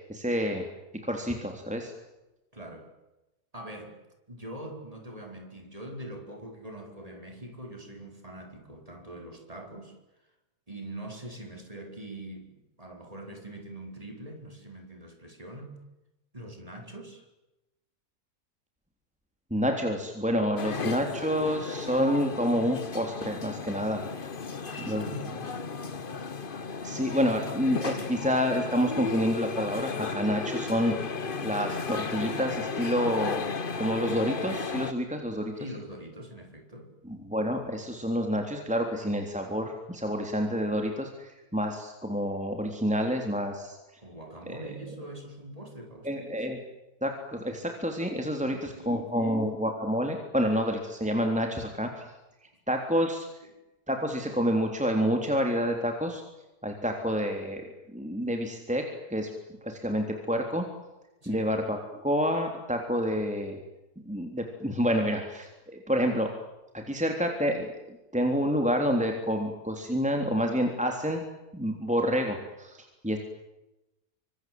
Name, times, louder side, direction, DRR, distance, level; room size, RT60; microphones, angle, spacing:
voice 1, 0.1-0.6 1.0-1.9 19.5-24.0 24.8-25.1 26.8-31.0 31.4-33.4 33.7-35.5 37.0-43.8 44.5-44.6 46.0-46.6 47.0-52.0 52.7-53.3 53.9-56.2 56.6-57.6 57.9-58.8 59.1-59.3 59.6-60.7 61.3-63.6 64.1-66.3 66.7-71.2 71.5-73.2, equal, 5° right, 3 dB, 3.6 m, -28 dB
voice 2, 2.5-2.9 3.5-4.0 4.3-9.9 10.7-15.8 16.3-17.3 24.4-25.8 35.6-36.9 44.0-46.3 48.4-49.3 61.2-61.5, right 1 dB, 20° right, 4 dB, 5.3 m, -43 dB
sound 1, 20.6-34.9, left 4 dB, 35° left, 1.3 m, -34 dB
28.5 x 26.0 x 8.0 m, 0.97 s
omnidirectional pair, 1.7 m